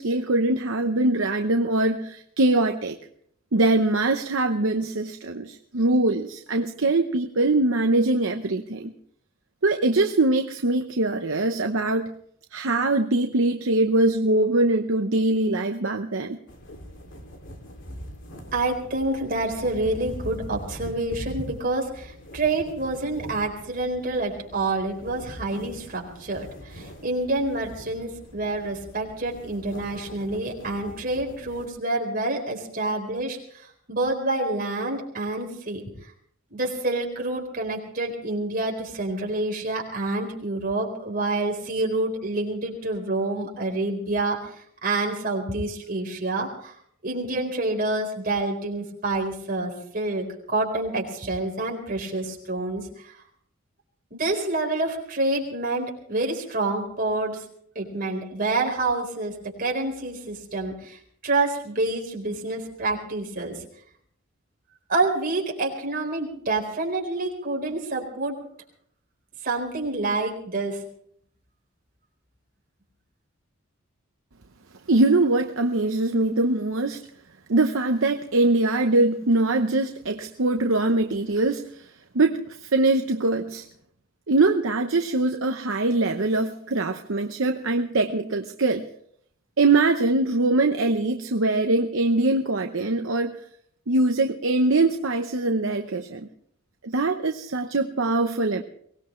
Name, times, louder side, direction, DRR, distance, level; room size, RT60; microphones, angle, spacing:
voice 1, 0.0-3.0 3.5-8.9 9.6-12.1 12.5-16.4 74.9-77.1 77.5-81.9 82.1-83.6 84.3-88.9 89.6-93.4 93.9-96.3 96.8-98.6, right 2 dB, 65° right, 5 dB, 0.9 m, -22 dB
sound 1, 16.5-31.7, equal, 60° left, 2.7 m, -42 dB
voice 2, 18.5-26.5 26.7-33.4 33.9-35.8 36.5-44.4 44.8-46.7 47.0-52.9 54.1-57.4 57.8-61.0 61.2-63.5 64.9-68.4 69.4-70.8, right 2 dB, 40° right, 1 dB, 4.2 m, -27 dB
23.5 x 18.5 x 3.2 m, 0.65 s
head